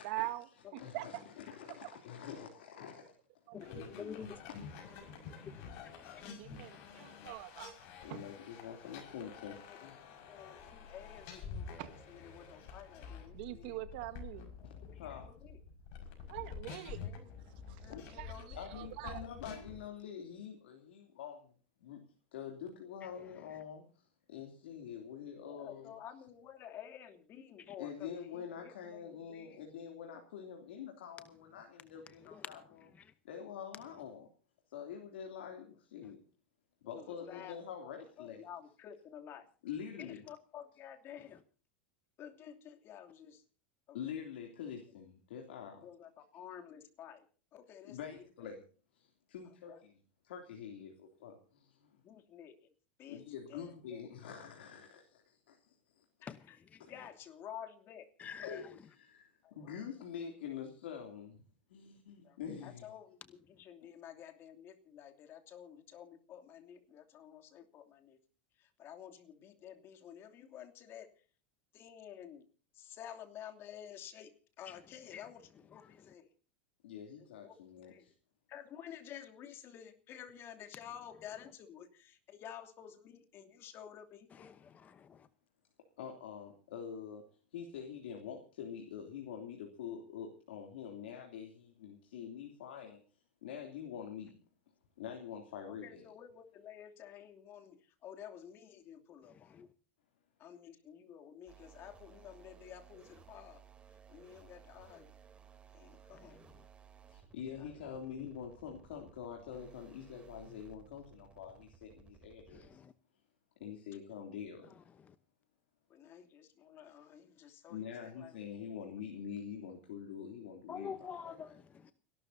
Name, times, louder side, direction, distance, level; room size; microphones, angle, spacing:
voice 1, 0.0-0.5 0.7-1.1 1.8-1.9 3.5-3.7 6.4-7.7 8.1-8.2 11.8-11.9 13.3-14.5 16.3-17.0 17.7-17.8 18.1-19.2, right 18 dB, 65° right, 1.8 m, -43 dB
voice 2, 0.8-3.1 3.6-4.2 4.5-4.6 7.8-10.0 14.6-15.3 16.0-16.3 17.9-18.0 18.5-21.5 21.8-22.0 22.3-25.9 27.8-32.6 33.2-34.3 34.7-36.2 36.8-38.4 39.6-40.2 43.9-45.9 47.9-48.6 48.9-49.9 50.2-52.0 53.1-56.0 56.8-56.9 58.4-61.4 61.7-62.8 76.8-78.1 86.0-87.2 87.5-94.3 95.0-96.0 107.1-112.8 113.6-114.7 117.7-121.4, left 8 dB, 80° left, 3.0 m, -46 dB
voice 3, 3.5-4.5 5.0-7.3 23.0-23.6 27.6-27.7 32.1-33.1 36.0-36.1 56.3-56.9 58.2-58.7 75.1-75.2 75.7-76.1 84.3-85.3 99.2-99.7 106.1-106.6 112.5-112.9 114.7-115.2 120.7-121.9, left 7 dB, 25° left, 0.9 m, -50 dB
sound 1, 3.6-19.8, left 6 dB, 60° left, 5.7 m, -49 dB
voice 4, 8.9-9.9 10.3-13.8 14.6-15.6 16.9-17.4 17.8-18.6 25.5-29.7 36.8-39.5 40.0-41.4 42.2-43.4 43.9-44.2 45.8-47.3 47.5-48.3 49.4-49.8 52.0-52.7 53.0-53.2 53.5-54.0 56.2-56.6 56.9-58.1 58.4-58.6 59.4-59.9 62.2-62.4 62.6-63.2 63.5-68.2 68.5-71.3 71.7-72.4 72.7-76.3 77.2-77.6 77.8-78.1 78.5-84.6 95.6-99.6 100.4-103.6 104.1-105.1 105.7-106.4 107.6-108.0 115.9-118.4, left 9 dB, 40° left, 2.9 m, -52 dB
sound 2, 101.5-112.7, right 7 dB, 20° right, 3.2 m, -59 dB
29.5 x 12.5 x 2.8 m
hypercardioid pair, 110°, 6 cm